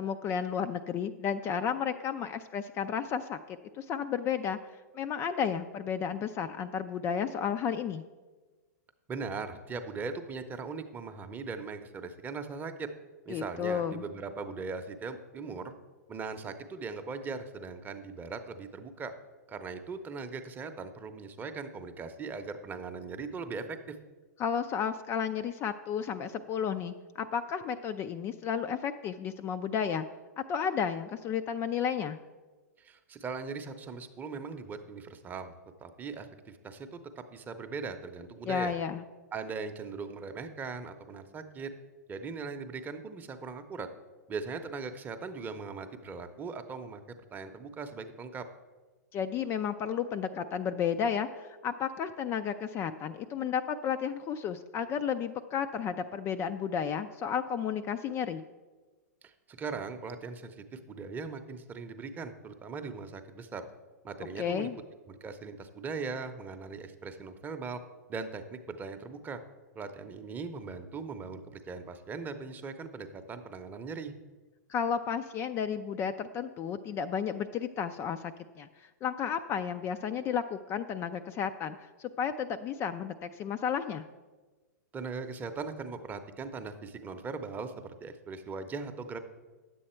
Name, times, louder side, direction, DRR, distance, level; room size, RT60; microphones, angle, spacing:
voice 1, 0.0-3.4 3.7-4.6 4.9-8.0 13.3-14.0 24.4-30.1 30.5-32.2 38.4-39.0 49.1-58.4 64.4-64.8 74.7-84.0, left 7 dB, 30° left, 9 dB, 0.4 m, -32 dB
voice 2, 9.1-12.9 13.3-15.7 16.1-19.1 19.5-24.0 32.8-35.5 35.8-38.7 39.3-41.7 42.1-43.9 44.3-47.0 47.3-48.5 59.2-63.7 64.0-64.7 65.1-67.8 68.1-69.4 69.7-74.1 84.9-89.2, right 4 dB, 20° right, 8 dB, 0.7 m, -39 dB
9.9 x 7.7 x 4.4 m, 1.3 s
hypercardioid pair, 110°, 9 cm